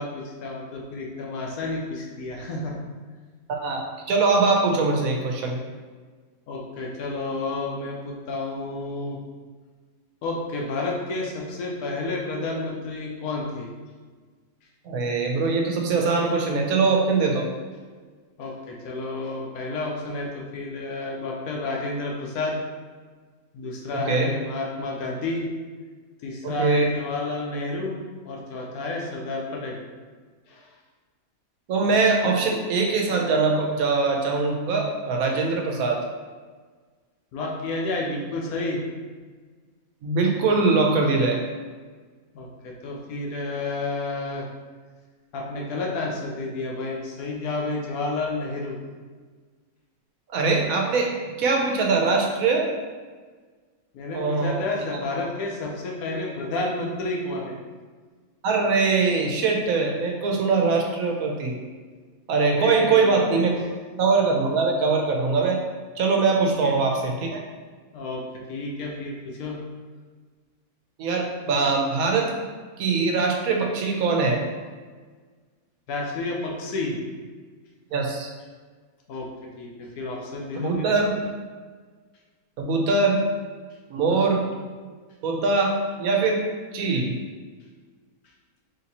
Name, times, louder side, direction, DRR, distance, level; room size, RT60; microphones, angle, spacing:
voice 1, 0.0-2.8 6.5-9.2 10.2-13.7 18.4-22.6 23.5-25.5 26.2-29.8 30.5-30.7 32.2-32.3 37.3-38.8 42.3-44.5 45.3-48.8 53.9-57.5 62.5-63.4 66.4-66.7 67.9-69.6 75.9-77.0 79.1-79.3 79.6-81.1 84.1-84.4, left 2 dB, 80° left, -1 dB, 1.3 m, -31 dB
voice 2, 3.5-5.6 14.8-17.5 23.9-24.3 26.4-26.9 31.7-36.0 40.0-41.4 50.3-52.7 54.1-54.6 58.4-61.6 62.3-63.7 64.0-65.6 66.0-67.4 71.0-72.4 72.8-74.4 77.9-78.3 80.5-81.1 82.6-83.3 83.9-84.5 85.2-86.4 86.7-87.2, right 4 dB, 75° right, 1 dB, 1.1 m, -22 dB
3.5 x 2.8 x 4.1 m, 1.5 s
omnidirectional pair, 1.5 m